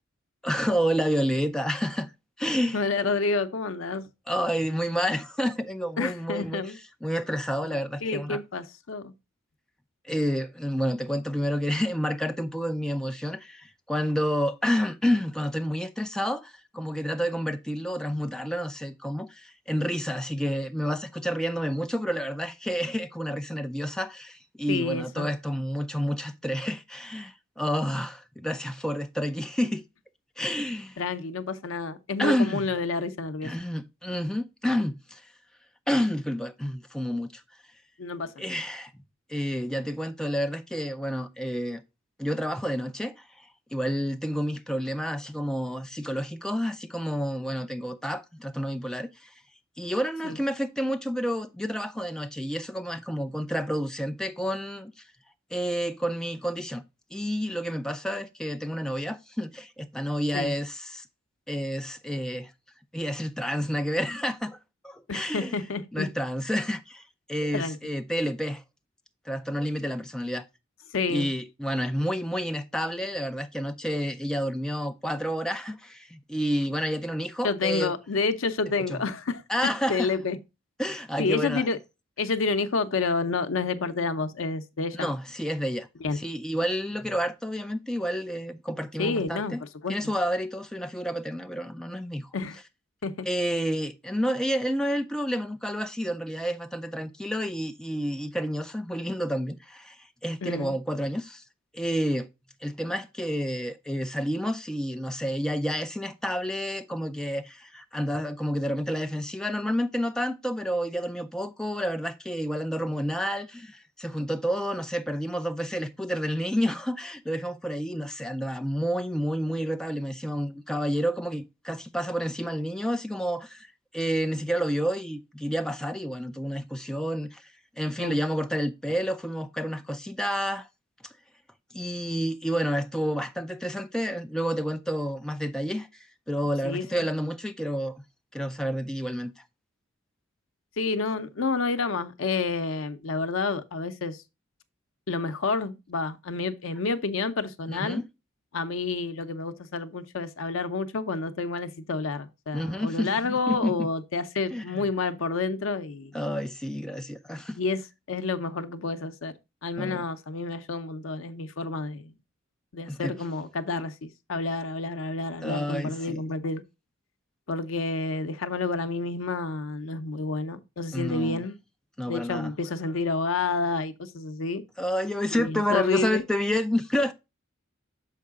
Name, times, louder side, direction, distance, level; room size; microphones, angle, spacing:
voice 1, 0.4-2.1 2.4-2.8 4.3-6.7 7.0-8.4 10.0-29.8 30.4-31.0 32.2-32.7 33.4-35.3 35.9-37.4 38.4-38.9 39.3-41.8 42.2-49.3 49.8-54.9 55.5-56.8 57.1-61.1 61.5-62.5 62.9-64.6 64.8-65.6 65.9-67.0 67.3-68.6 69.3-70.4 71.1-77.9 78.9-79.0 79.5-80.1 80.8-81.6 84.9-85.9 86.1-89.6 89.9-92.3 93.3-101.4 101.7-102.3 102.6-127.5 127.8-130.7 131.7-137.9 138.3-139.3 147.7-148.0 152.5-153.9 154.5-154.8 156.1-157.6 159.8-160.0 162.9-163.1 165.4-166.2 170.9-171.4 172.0-172.5 174.8-177.1, equal, 5° left, 0.3 m, -29 dB
voice 2, 2.7-4.1 6.0-6.8 7.6-9.1 24.7-25.3 31.0-33.5 38.0-38.4 50.2-50.4 60.3-60.5 65.1-66.1 67.5-67.8 70.9-71.3 77.4-80.4 81.2-81.8 82.2-85.1 86.0-86.2 89.0-90.0 92.3-92.6 93.0-93.3 100.4-100.7 128.0-128.2 136.6-137.1 140.8-144.2 145.1-148.0 148.5-156.2 157.6-157.8 158.1-159.3 159.6-162.1 162.7-166.6 167.5-171.6 172.1-174.6 175.3-176.2, left 4 dB, 85° left, 0.6 m, -29 dB
6.5 x 4.7 x 3.5 m
head